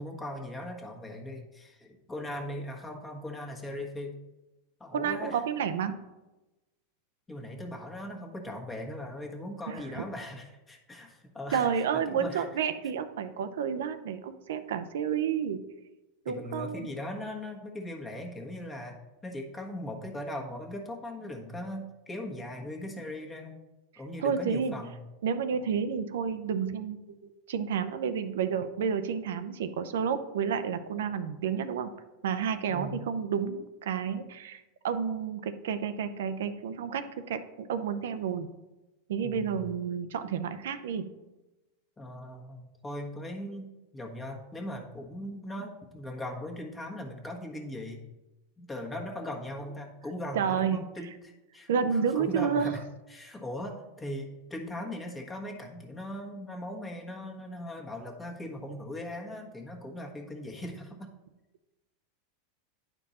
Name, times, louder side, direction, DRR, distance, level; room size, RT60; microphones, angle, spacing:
voice 1, 0.0-4.1 4.8-5.4 7.3-11.7 11.9-12.5 16.3-18.9 19.2-23.6 24.0-24.9 32.7-33.0 39.2-39.6 42.0-48.0 48.6-52.8 53.1-61.1, left 1 dB, 15° left, 1 dB, 1.3 m, -39 dB
voice 2, 4.9-6.0 9.7-10.1 11.5-15.6 16.3-16.9 24.2-24.7 25.2-31.9 32.2-38.5 39.1-41.1 50.3-50.8 51.7-52.7, right 7 dB, 80° right, 10 dB, 0.6 m, -30 dB
9.8 x 4.4 x 4.2 m, 1.0 s
supercardioid pair, 125°, 0 cm